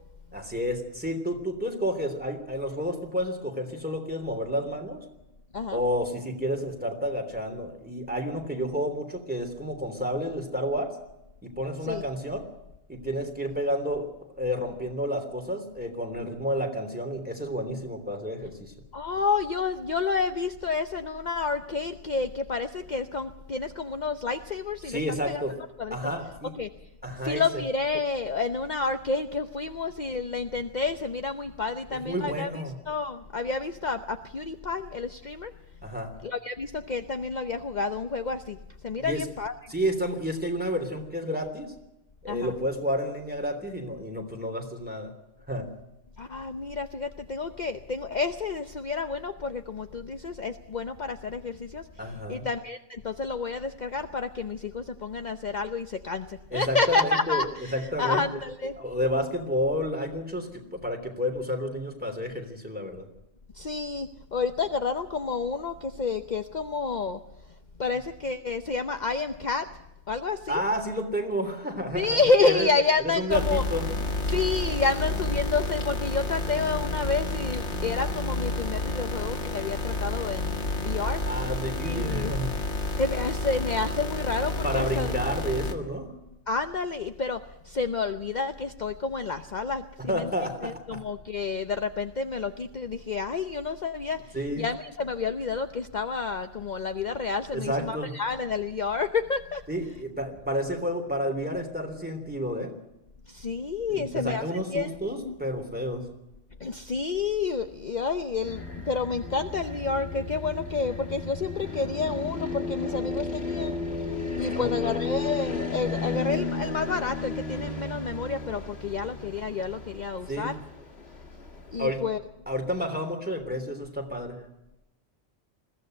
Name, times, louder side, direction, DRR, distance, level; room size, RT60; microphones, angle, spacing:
voice 1, 0.3-5.0 5.7-11.0 11.4-12.5 12.9-14.1 14.3-18.7 24.8-25.6 25.9-26.5 27.0-27.6 31.9-32.8 35.8-36.1 39.0-39.3 39.7-41.7 42.2-45.1 45.5-45.7 52.0-52.5 56.5-57.5 57.7-58.2 58.8-63.1 70.5-72.7 73.0-73.8 81.0-82.6 84.6-86.1 90.0-91.0 94.3-94.7 97.5-98.2 99.7-102.7 103.9-106.1 114.5-115.0 120.3-120.6 121.8-122.0 122.5-124.4, equal, 10° right, 4 dB, 3.2 m, -30 dB
voice 2, 18.9-25.0 25.3-25.4 25.8-26.0 26.6-26.7 27.2-32.5 32.9-35.5 36.2-38.6 38.8-39.7 42.3-42.5 46.2-51.8 52.3-58.8 63.5-67.2 67.8-69.7 70.1-70.6 71.9-73.6 74.3-81.2 81.8-82.3 83.0-85.1 86.5-87.4 87.6-90.3 90.6-99.6 103.3-104.4 104.7-105.3 106.6-113.7 114.4-120.5 121.7-122.2, left 4 dB, 45° left, 7 dB, 0.9 m, -29 dB
sound 1, 73.3-85.7, left 2 dB, 85° left, 2.1 m, -30 dB
sound 2, 108.4-121.9, left 4 dB, 65° left, 2.3 m, -34 dB
21.5 x 15.0 x 7.9 m, 0.92 s
omnidirectional pair, 1.2 m